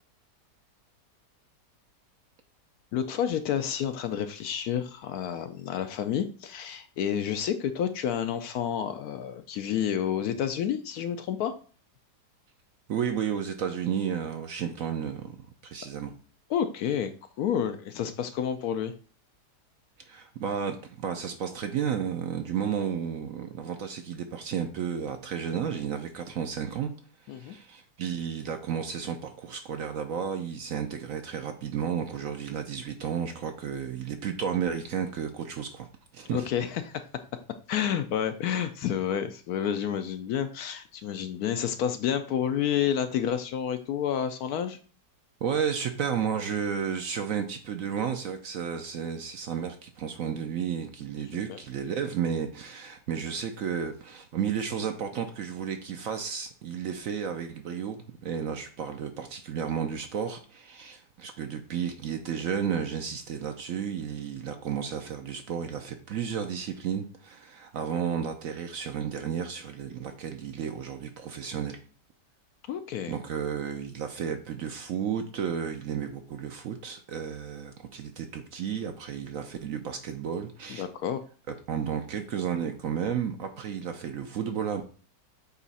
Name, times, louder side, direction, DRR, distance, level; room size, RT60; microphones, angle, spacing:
voice 1, 2.9-11.5 16.5-17.1 17.4-18.9 27.3-27.5 36.3-37.0 37.7-44.8 51.5-51.6 72.7-73.2 80.7-81.2, left 9 dB, 70° left, 9 dB, 1.0 m, -29 dB
voice 2, 12.9-15.4 15.6-16.1 20.1-26.9 27.2-35.9 36.1-36.5 45.4-71.8 73.1-80.9 81.7-84.8, right 7 dB, 65° right, 6 dB, 0.9 m, -32 dB
8.2 x 3.0 x 4.1 m, 0.40 s
omnidirectional pair, 1.8 m